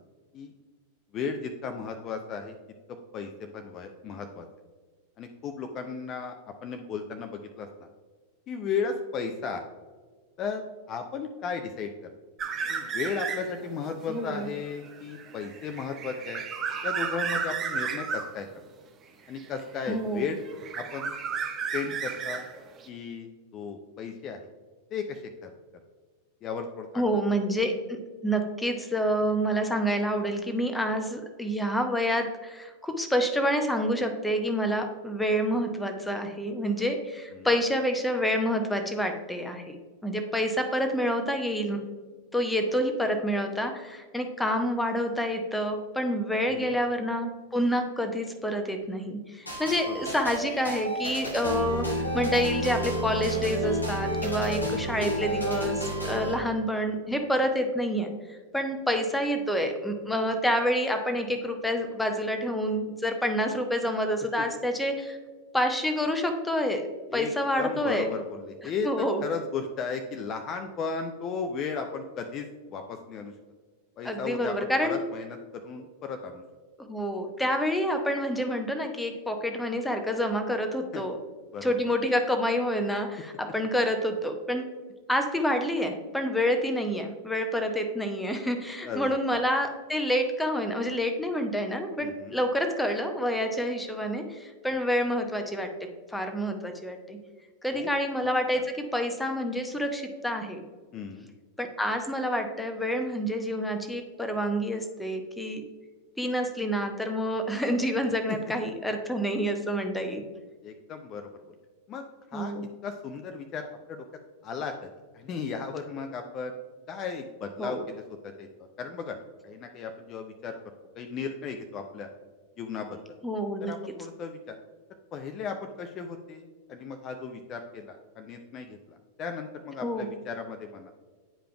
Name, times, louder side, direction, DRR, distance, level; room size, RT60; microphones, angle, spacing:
voice 1, 1.1-2.5 2.9-4.5 5.2-7.7 8.5-9.6 10.4-10.6 10.9-11.9 12.7-16.4 16.8-18.5 19.3-20.4 20.8-21.1 21.7-22.4 22.9-24.4 24.9-25.5 26.4-27.4 37.3-37.5 46.5-46.8 49.9-50.0 56.3-56.4 64.4-64.5 67.1-73.3 74.0-76.4 80.9-81.0 81.5-81.9 88.8-89.4 92.0-92.4 97.7-97.9 98.2-98.6 100.9-101.3 108.3-108.4 108.6-108.7 110.6-111.4 111.9-112.0 112.3-112.5 112.8-114.0 114.4-116.5 116.9-118.5 118.8-119.2 119.4-122.1 122.6-123.0 123.6-124.6 125.1-130.9, left 5 dB, 35° left, 5 dB, 0.5 m, -35 dB
sound 1, 12.4-13.7 14.1-18.4 19.4-20.2 20.4-22.9, right 6 dB, 25° right, 0.7 m, -33 dB
voice 2, 14.1-14.5 19.9-20.3 27.0-39.8 40.0-41.8 42.3-58.1 58.5-65.2 65.5-66.9 67.1-68.1 68.8-69.2 74.0-75.0 76.8-81.2 81.6-84.7 85.1-95.7 96.1-97.2 97.6-100.6 101.6-105.6 106.2-110.2 112.3-112.6 117.6-117.8 123.2-123.7 129.8-130.1, equal, 5° left, 4 dB, 0.8 m, -28 dB
sound 2, 49.5-56.4, equal, 85° left, 1.2 m, -31 dB
9.9 x 5.0 x 2.2 m, 1.4 s
figure-of-eight pair, 90°, 0 cm